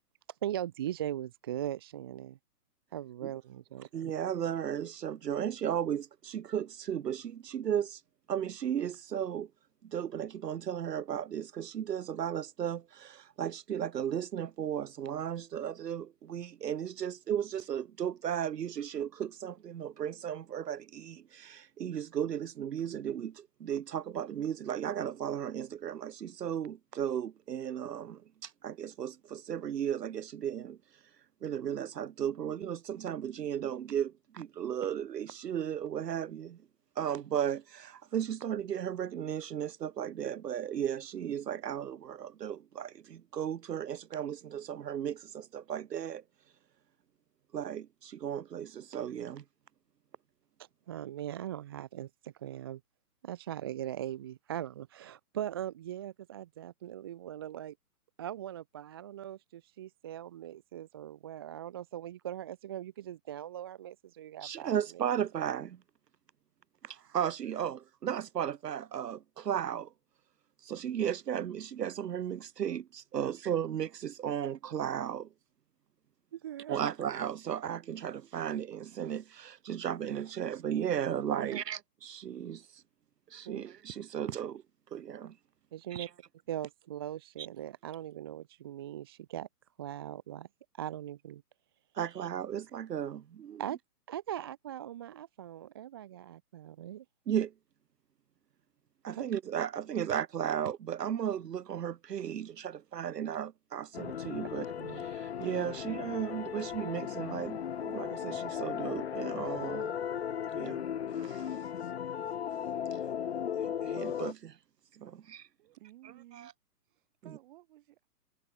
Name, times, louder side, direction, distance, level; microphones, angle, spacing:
voice 1, 0.3-2.4 2.9-3.9 50.6-52.8 53.2-57.7 58.2-65.0 65.4-65.5 76.3-76.8 81.3-81.6 83.5-83.7 85.7-86.1 86.5-89.5 89.8-90.5 90.7-91.4 93.6-93.8 94.1-97.0 99.1-99.2 104.4-104.5 104.8-105.1, right 11 dB, 15° right, 0.8 m, -40 dB
voice 2, 3.9-8.0 8.3-9.5 9.9-30.8 31.4-36.6 37.0-46.2 47.5-49.4 64.4-65.8 66.8-69.9 70.6-75.3 76.7-82.8 83.3-84.6 84.9-85.3 85.9-86.1 91.9-93.6 97.3-97.5 99.0-104.6 105.0-109.9 110.5-110.8 111.2-111.6 112.9-113.0 113.6-114.6 115.0-115.5 116.4-116.5, right 9 dB, 80° right, 1.0 m, -35 dB
sound 1, 103.9-114.3, left 9 dB, 40° left, 0.6 m, -36 dB
voice 3, 115.2-116.5 116.9-118.1, right 16 dB, 30° right, 6.0 m, -57 dB
hypercardioid pair, 160°, 48 cm